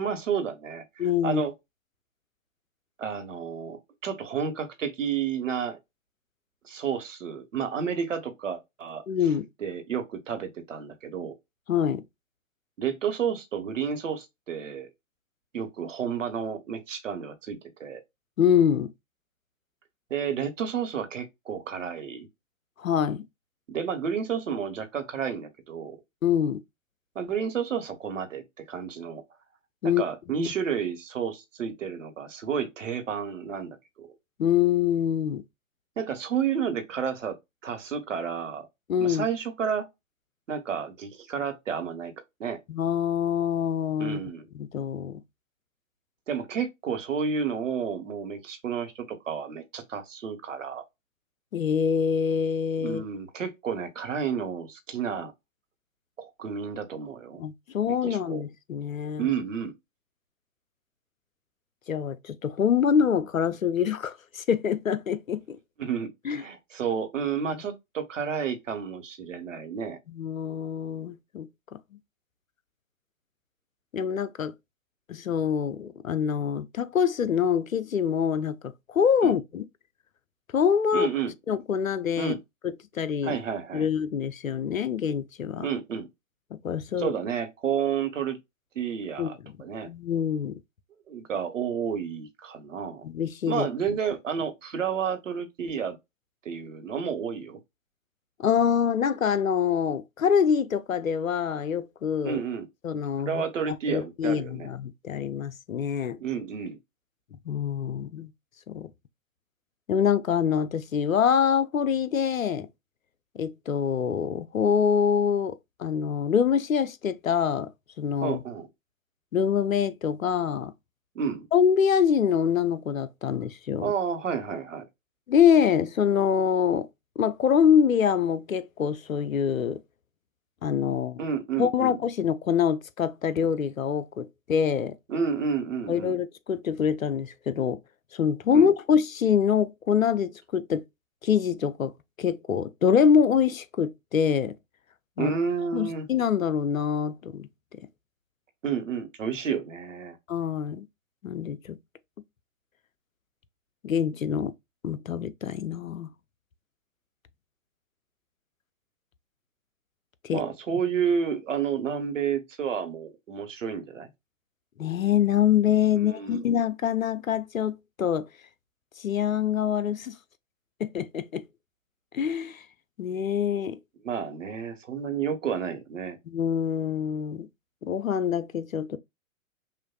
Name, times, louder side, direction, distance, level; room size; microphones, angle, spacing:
voice 1, 0.0-1.5 3.0-5.8 6.6-9.0 9.6-11.3 12.8-14.9 15.5-18.0 20.1-22.3 23.7-26.0 27.1-29.2 29.8-34.1 36.0-37.4 37.6-38.7 39.0-39.9 40.5-42.1 42.4-42.6 44.0-44.4 46.3-50.8 52.8-55.3 56.2-57.4 57.9-58.4 59.2-59.7 65.8-70.0 79.2-79.4 80.9-81.3 82.2-82.4 83.2-83.9 85.6-86.1 87.0-88.4 88.7-89.9 91.1-93.0 93.5-96.0 96.4-97.6 102.2-102.7 103.2-104.7 106.2-106.8 118.2-118.7 121.1-121.5 123.8-124.8 131.2-132.0 135.1-136.2 138.5-138.7 145.2-146.1 148.6-150.2 160.3-164.1 165.9-166.4 174.0-176.2, right 7 dB, 65° right, 1.2 m, -31 dB
voice 2, 1.0-1.4 9.1-9.5 11.7-12.0 18.4-18.9 22.8-23.2 26.2-26.6 29.8-30.0 30.4-30.5 34.4-35.4 38.9-39.2 42.7-44.2 44.5-45.2 51.5-53.0 57.4-59.3 61.9-65.6 66.2-66.4 70.1-71.8 73.9-74.5 75.1-79.6 80.5-81.1 81.5-82.3 82.6-83.4 83.7-85.7 86.5-87.1 89.2-89.3 89.9-90.6 93.0-93.7 98.4-102.4 102.8-106.2 107.5-108.3 108.7-108.9 109.9-112.7 113.3-117.7 118.0-118.4 119.3-120.7 121.5-123.9 125.3-126.9 127.2-129.8 130.6-131.2 131.6-134.9 135.9-137.8 138.1-140.8 141.2-141.9 142.2-144.5 145.2-145.3 145.7-147.5 150.3-150.9 151.2-151.8 153.8-154.5 154.8-156.1 160.2-160.4 164.8-168.3 169.0-170.2 170.8-171.5 172.1-172.6 173.0-173.8 176.3-177.5 177.8-179.0, left 8 dB, 80° left, 0.6 m, -25 dB
5.8 x 2.5 x 2.3 m
figure-of-eight pair, 120°, 40 cm